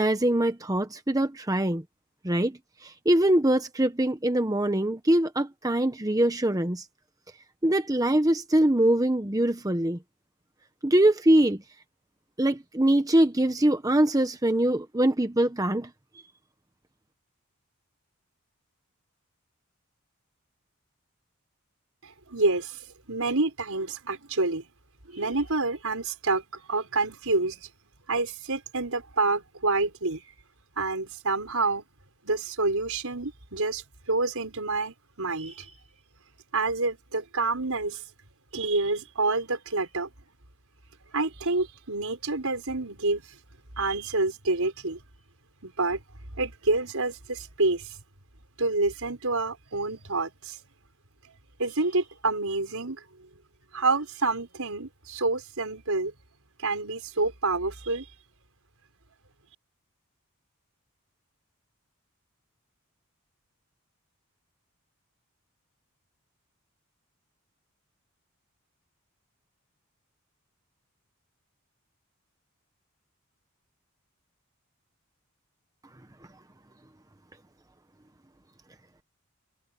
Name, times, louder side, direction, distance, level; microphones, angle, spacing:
voice 1, 0.0-1.8 2.2-6.8 7.6-10.0 10.8-11.6 12.4-15.9, right 1 dB, 15° right, 0.9 m, -23 dB
voice 2, 22.0-24.7 25.1-27.7 28.1-30.2 30.8-31.9 32.2-35.8 36.5-38.0 38.5-40.1 41.1-43.3 43.8-45.0 45.6-46.0 46.4-48.0 48.6-50.6 51.2-51.3 51.6-53.3 53.7-56.1 56.6-58.1, right 3 dB, 75° right, 4.8 m, -28 dB
head